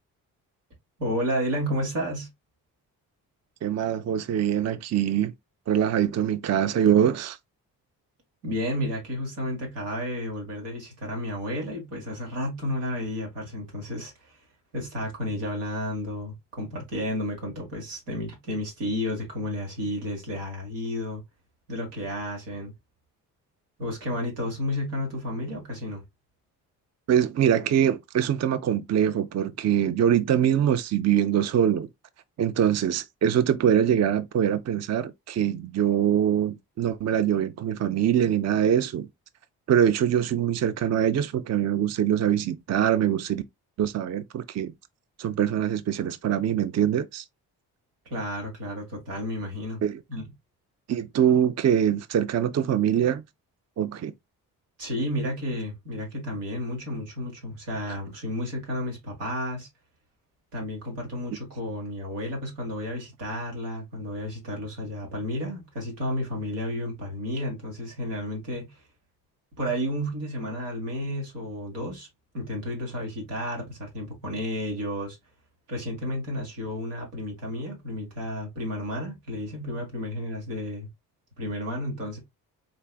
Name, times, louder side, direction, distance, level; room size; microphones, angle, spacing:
voice 1, 1.0-2.3 8.4-14.4 14.7-21.2 21.7-22.7 23.8-26.0 48.1-49.8 50.1-50.2 54.8-59.7 60.5-68.8 69.6-72.1 72.3-75.2 75.7-80.9 81.4-82.2, left 1 dB, 85° right, 1.7 m, -32 dB
voice 2, 3.6-5.3 5.7-7.4 27.1-31.9 32.4-39.1 39.7-43.4 43.8-44.7 45.2-47.2 49.8-50.0 50.9-53.2 53.8-54.1, right 9 dB, 40° right, 0.5 m, -23 dB
3.9 x 3.3 x 2.3 m
hypercardioid pair, 45°, 41 cm